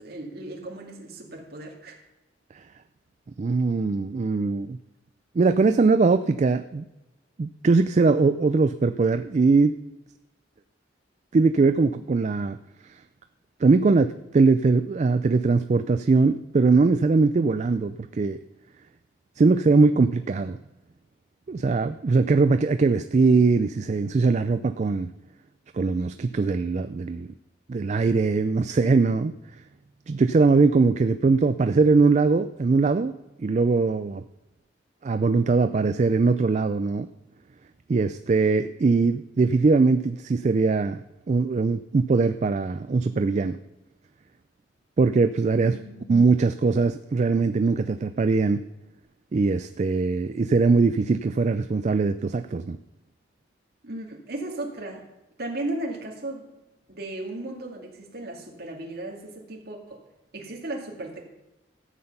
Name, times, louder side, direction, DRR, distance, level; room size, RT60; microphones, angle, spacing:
voice 1, 0.0-2.0 45.5-46.2 53.8-55.0 55.4-56.5 56.9-60.0 60.3-61.2, right 2 dB, 55° right, 0 dB, 2.4 m, -35 dB
voice 2, 3.4-4.8 5.4-6.8 7.4-9.7 11.3-12.6 13.6-18.4 19.4-20.6 21.5-25.1 25.7-27.3 27.7-29.4 30.1-33.1 33.4-34.2 35.0-37.1 37.9-43.6 45.0-45.8 46.1-48.6 49.3-52.8, right 4 dB, 40° right, 10 dB, 0.3 m, -21 dB
13.0 x 7.9 x 5.5 m, 1.0 s
head